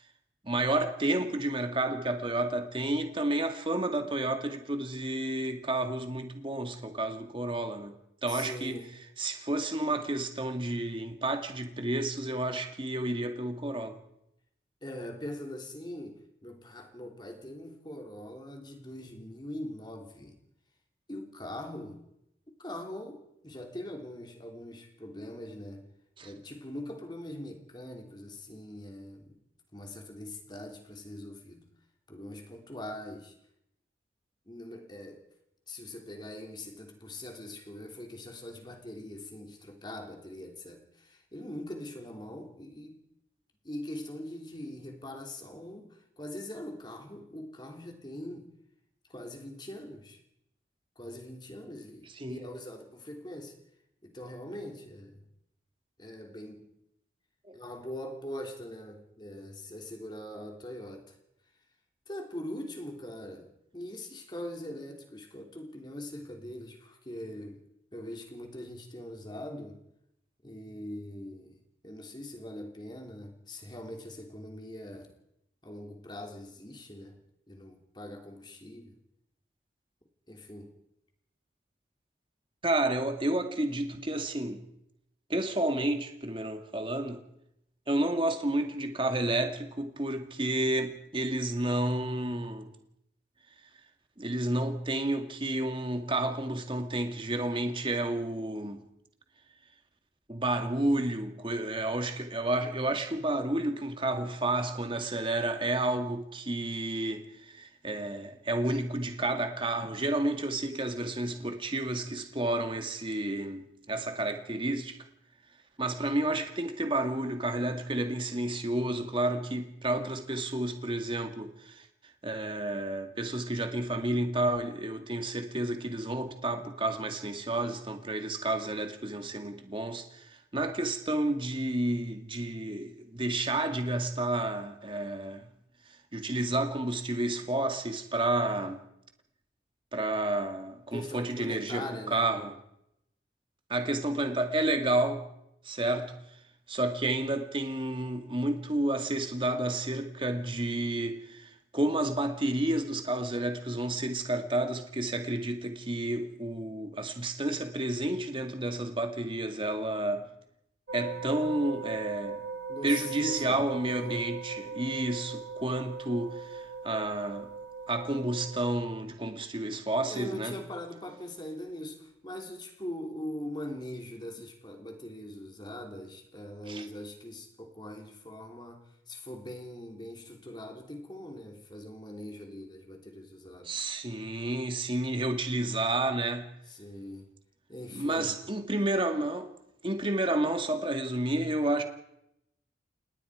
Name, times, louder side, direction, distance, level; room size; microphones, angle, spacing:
voice 1, 0.4-7.9 8.2-8.8 9.2-14.0 26.2-26.3 52.2-52.4 57.4-57.6 82.6-84.7 85.3-87.2 87.9-92.7 94.2-98.8 100.3-115.0 115.8-121.9 122.2-135.5 136.1-138.8 139.9-141.9 142.1-142.5 143.7-145.3 145.6-146.2 146.7-160.3 160.9-162.4 162.8-167.5 167.9-170.6 176.7-176.8 183.6-186.6 187.9-189.5 189.8-191.8, right 1 dB, 30° right, 2.1 m, -31 dB
voice 2, 8.3-8.9 14.8-20.4 21.1-22.0 22.5-25.8 26.2-29.4 29.7-31.7 32.1-33.3 34.5-35.2 35.7-43.0 43.6-48.5 49.1-50.2 51.0-53.5 54.0-55.2 56.0-56.7 57.5-61.2 62.1-67.6 67.9-69.8 70.4-71.6 71.8-75.1 75.6-77.2 77.5-79.0 80.3-80.7 140.9-142.3 162.7-164.3 170.0-183.8 186.7-187.3 187.7-188.3, left 1 dB, 25° left, 3.3 m, -42 dB
sound 1, 160.9-168.8, right 5 dB, 80° right, 1.5 m, -39 dB
28.0 x 19.5 x 5.0 m
head